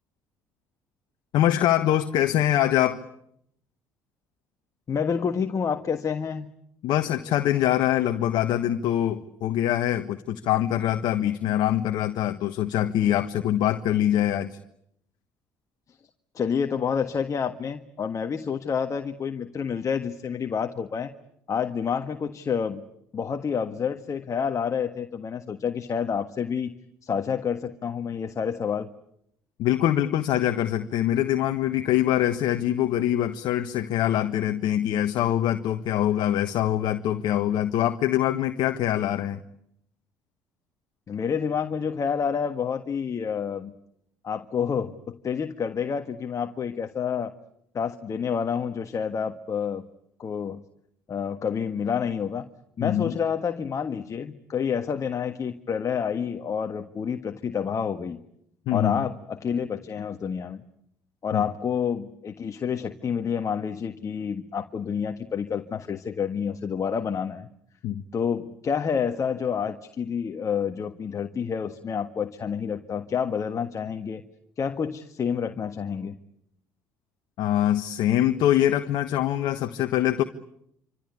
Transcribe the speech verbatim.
नमस्कार दोस्त, कैसे हैं आज आप। मैं बिल्कुल ठीक हूँ। आप कैसे हैं? बस अच्छा दिन जा रहा है, लगभग आधा दिन तो हो गया है। कुछ कुछ काम कर रहा था, बीच में आराम कर रहा था, तो सोचा कि आपसे कुछ बात कर ली जाए आज। चलिए, ये तो बहुत अच्छा किया आपने। और मैं भी सोच रहा था कि कोई मित्र मिल जाए जिससे मेरी बात हो पाए। आज दिमाग में कुछ अ, बहुत ही अब्जर्ड से ख्याल आ रहे थे, तो मैंने सोचा कि शायद आपसे भी साझा कर सकता हूँ मैं ये सारे सवाल। बिल्कुल बिल्कुल साझा कर सकते हैं। मेरे दिमाग में भी कई बार ऐसे अजीबो गरीब absurd से ख्याल आते रहते हैं कि ऐसा होगा तो क्या होगा, वैसा होगा तो क्या होगा। तो आपके दिमाग में क्या ख्याल आ रहे हैं। मेरे दिमाग में जो ख्याल आ रहा है बहुत ही अ, आपको उत्तेजित कर देगा, क्योंकि मैं आपको एक ऐसा टास्क देने वाला हूं जो शायद आप अ, को अ, कभी मिला नहीं होगा। मैं सोच हम्म। रहा था कि मान लीजिए कोई ऐसा दिन आए कि एक प्रलय आई और पूरी पृथ्वी तबाह हो गई, और हम्म। आप अकेले बचे हैं उस दुनिया में। और हम्म। आपको एक ईश्वरीय शक्ति मिली है, मान लीजिए कि आपको दुनिया की परिकल्पना फिर से करनी है, उसे दोबारा बनाना है। हम्म। तो क्या है ऐसा जो आज की दी- अ, जो अपनी धरती है उसमें आपको अच्छा नहीं लगता? क्या बदलना चाहेंगे? क्या कुछ सेम रखना चाहेंगे? आ, सेम तो ये रखना चाहूंगा सबसे पहले तो।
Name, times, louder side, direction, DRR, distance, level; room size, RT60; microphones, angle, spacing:
voice 1, 1.3-3.0 6.8-14.6 29.6-39.4 52.8-53.1 58.7-59.1 61.3-61.4 67.8-68.0 77.4-80.2, left 12 dB, 60° left, 8 dB, 1.4 m, -24 dB
voice 2, 4.9-6.5 16.3-21.1 21.5-22.8 23.1-26.7 27.0-28.9 41.1-43.7 44.2-47.3 47.7-49.8 50.2-50.6 51.1-52.4 52.8-58.2 58.7-60.6 61.2-67.5 68.1-74.2 74.6-76.2, left 7 dB, 40° left, 7 dB, 1.6 m, -28 dB
27.0 x 26.0 x 8.4 m, 0.76 s
hypercardioid pair, 55°, 9 cm